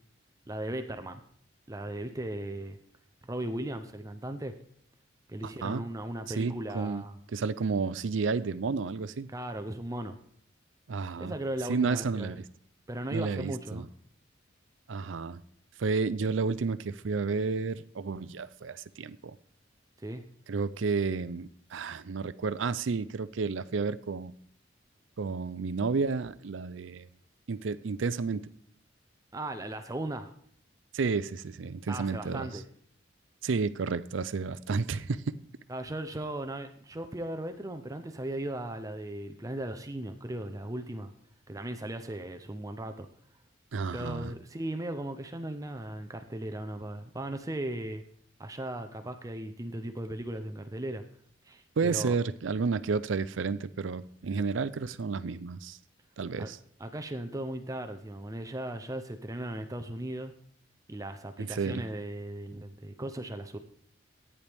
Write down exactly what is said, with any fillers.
La de Betterman. La de, ¿viste? Robbie Williams, el cantante. Que le hicieron Ajá, una, una sí, película. con, que sale como C G I de mono, algo así. Claro, que es un mono. Esa Ajá, creo que es la sí, no, última que esa no fui a la he ver. visto. Pero no No iba la he hace mucho, ¿no? visto. Ajá, fue yo la última que fui a ver, oh, ya fue hace tiempo. ¿Sí? Creo que, ah, no recuerdo, ah, sí, creo que la fui a ver con, con mi novia, la de Inte- Intensamente. Ah, la, la segunda. Sí, sí, sí, sí, Ah, hace Intensamente bastante. dos. Sí, correcto, hace bastante. Claro, yo, yo, no, yo fui a ver Betterman, pero antes había ido a la del Planeta de los Simios, creo, la última, que también salió hace, hace un buen rato. Ajá. Pero sí, medio como que ya no hay nada en cartelera, ¿no? Pa- va, no sé, allá capaz que hay distintos tipos de películas en cartelera, Puede pero ser alguna que otra diferente, pero en general creo que son las mismas, tal a- vez. acá llegan todo muy tarde, encima, ponele, ya, ya se estrenaron en Estados Unidos y las En aplicaciones serio. de, de, de cosas ya las suben.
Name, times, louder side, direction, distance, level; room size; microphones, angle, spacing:
voice 1, 0.5-1.2 1.7-2.8 3.2-4.6 5.3-7.2 9.3-10.2 11.2-12.3 12.9-13.9 20.0-20.2 29.3-30.3 31.9-32.6 35.7-41.1 41.5-43.1 43.9-48.0 48.4-51.0 51.5-52.2 56.4-56.5 56.8-60.3 60.9-63.6, right 1 dB, 20° right, 0.6 m, -37 dB
voice 2, 6.3-7.0 7.3-9.3 10.9-11.3 11.7-12.4 13.1-13.9 14.9-15.4 15.8-19.4 20.5-24.3 25.2-27.1 27.5-28.4 30.9-32.5 33.4-35.3 43.7-44.3 51.8-55.8 56.2-56.6 61.4-61.8, right 4 dB, 75° right, 0.5 m, -31 dB
14.5 x 9.7 x 3.5 m
head